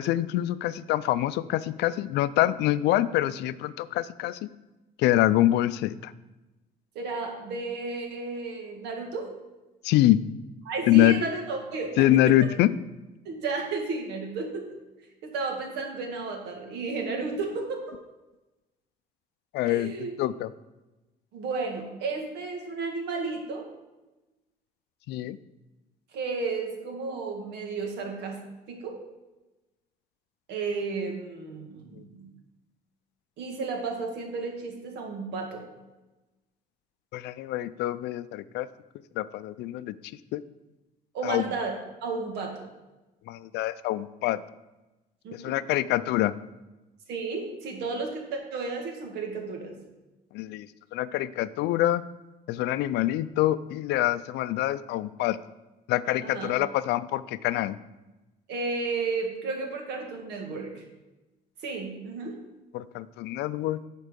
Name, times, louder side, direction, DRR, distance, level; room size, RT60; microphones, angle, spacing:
voice 1, 0.0-4.4 5.0-6.1 9.8-10.2 10.9-11.2 12.0-12.7 19.5-19.9 20.2-20.5 25.1-25.4 37.1-38.7 39.2-39.9 40.3-40.4 41.2-41.4 43.3-44.4 45.3-46.3 50.3-50.7 50.9-52.0 52.5-55.4 55.9-57.8 62.7-63.8, left 14 dB, 80° left, 15 dB, 0.4 m, -25 dB
voice 2, 7.0-9.3 10.7-12.1 13.3-14.7 15.2-18.0 19.6-20.1 21.3-23.7 26.1-28.4 28.7-29.0 30.5-32.2 33.4-35.7 41.1-41.7 42.0-42.7 45.2-45.5 47.1-49.8 56.2-56.5 58.5-60.8 61.6-62.4, right 4 dB, 80° right, 2 dB, 1.9 m, -33 dB
11.0 x 4.5 x 5.3 m, 1.1 s
cardioid pair, 110°, 17 cm